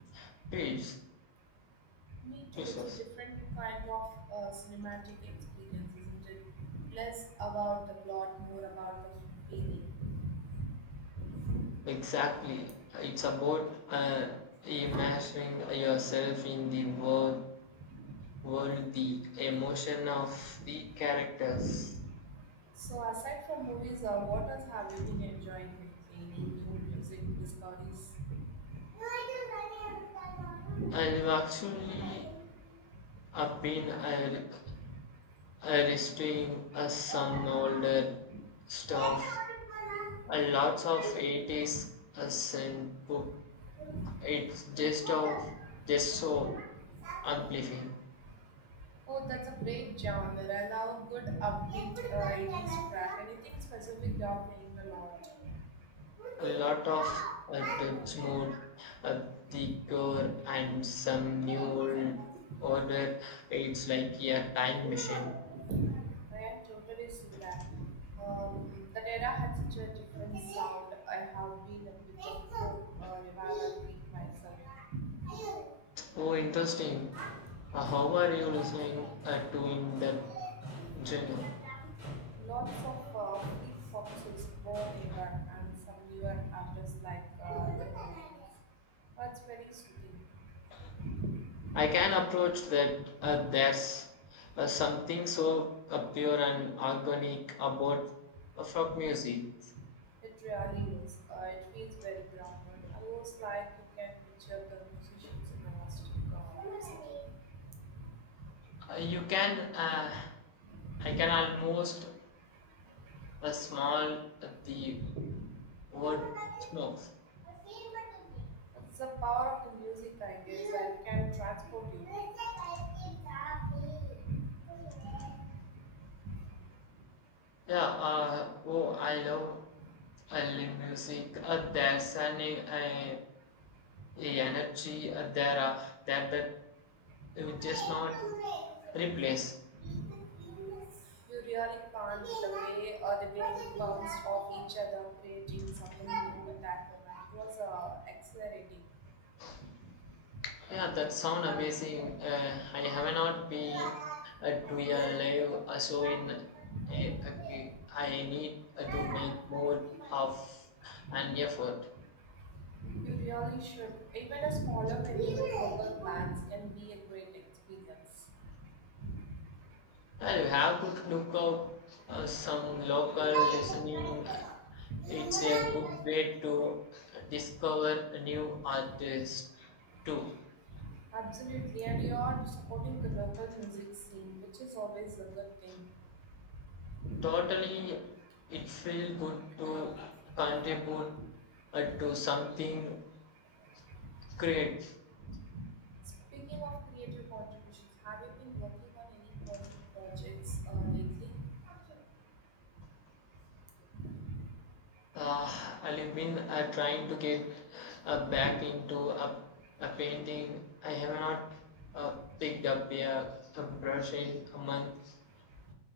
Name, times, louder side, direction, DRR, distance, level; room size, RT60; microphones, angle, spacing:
voice 1, 0.1-0.9 2.6-3.0 11.9-17.5 18.4-21.6 30.9-32.2 33.3-34.6 35.6-38.2 38.7-39.2 40.3-41.8 42.1-43.3 44.2-45.4 45.9-46.5 47.2-48.0 56.4-57.2 57.5-62.2 62.6-65.3 76.0-77.2 77.7-80.3 80.9-81.5 90.7-90.9 91.7-98.1 98.6-99.5 105.2-105.3 108.8-110.3 111.0-112.1 113.4-115.0 115.9-116.3 116.7-117.1 127.7-129.6 130.3-133.2 134.2-136.5 137.4-138.1 138.9-139.6 149.4-149.6 150.4-153.9 154.4-156.4 156.9-157.1 157.5-157.6 157.9-159.8 160.1-161.8 170.2-174.4 175.1-179.7 180.0-180.4 187.2-188.1 188.5-191.1 191.7-193.0 194.4-194.9 205.1-209.5 209.8-211.6 211.9-215.1, left 6 dB, 80° left, 6 dB, 1.3 m, -34 dB
voice 2, 2.2-4.0 4.3-5.0 5.2-5.3 5.7-6.2 6.7-8.9 9.5-10.3 10.6-10.7 11.2-11.7 14.9-15.1 21.5-21.7 22.8-27.9 28.3-28.4 29.0-31.2 31.8-32.4 34.9-35.0 37.1-37.9 38.9-40.1 40.9-41.5 43.8-44.0 44.8-45.5 46.3-46.7 47.0-47.5 49.1-53.4 53.7-55.2 56.2-58.6 59.6-59.7 60.1-60.3 61.5-62.0 62.6-62.8 64.8-67.6 68.2-71.9 72.2-75.7 77.1-77.3 78.5-78.7 80.2-80.5 80.8-80.9 81.4-81.9 82.4-84.4 84.6-88.3 89.2-89.7 91.0-91.3 91.6-92.0 93.2-93.3 100.4-101.0 101.3-102.5 102.9-103.6 104.0-104.1 104.5-104.8 105.5-107.2 111.0-111.2 115.3-115.4 116.0-116.7 117.5-118.0 119.0-124.4 124.7-125.3 131.6-131.8 137.6-139.0 139.8-140.8 141.3-146.8 147.1-148.0 148.3-148.6 151.4-151.8 152.0-152.1 152.8-153.2 153.6-154.2 154.6-155.2 155.5-155.6 156.0-156.2 156.7-157.6 158.8-159.6 160.0-160.1 162.8-167.3 167.7-167.8 169.1-169.2 173.2-174.5 175.0-176.0 181.1-182.4 182.7-183.9 184.1-185.8 187.0-187.2 195.5-195.6 196.3-197.4 198.0-198.7 199.4-199.6 200.0-201.4 204.0-204.1 208.3-208.5, right 3 dB, 85° right, 4 dB, 1.5 m, -38 dB
sound 1, 76.9-85.1, left 1 dB, 10° left, 1.3 m, -47 dB
4.8 x 2.6 x 3.6 m, 0.82 s
omnidirectional pair, 2.3 m